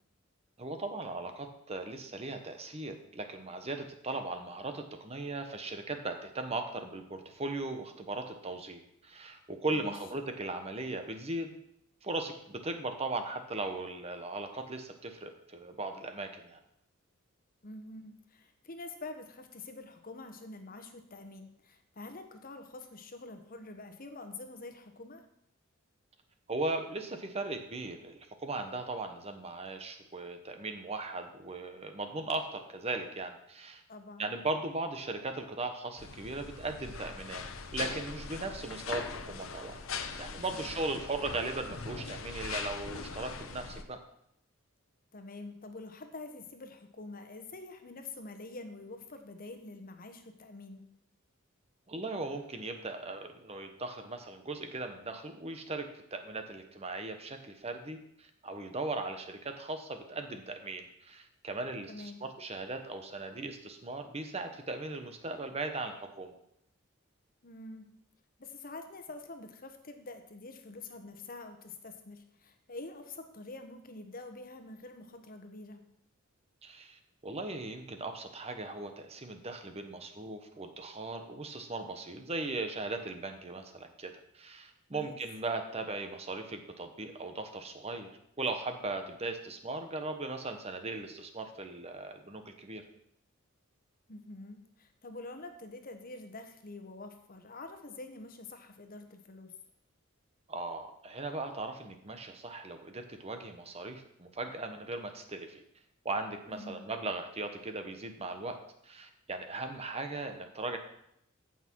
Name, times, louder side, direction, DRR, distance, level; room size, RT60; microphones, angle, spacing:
voice 1, 0.6-11.5 12.0-16.6 26.5-33.8 34.2-37.4 37.7-39.8 40.2-44.0 51.9-66.4 76.6-92.9 100.5-105.6 106.0-110.8, right 2 dB, 30° right, 6 dB, 1.1 m, -38 dB
voice 2, 17.6-25.2 33.9-34.3 45.1-50.8 61.9-62.2 67.4-67.9 68.4-75.8 84.9-85.2 94.1-99.5 106.5-106.9, left 2 dB, 45° left, 6 dB, 1.2 m, -46 dB
sound 1, 36.0-43.8, left 5 dB, 75° left, 0.9 m, -41 dB
14.5 x 6.0 x 4.7 m, 0.76 s
head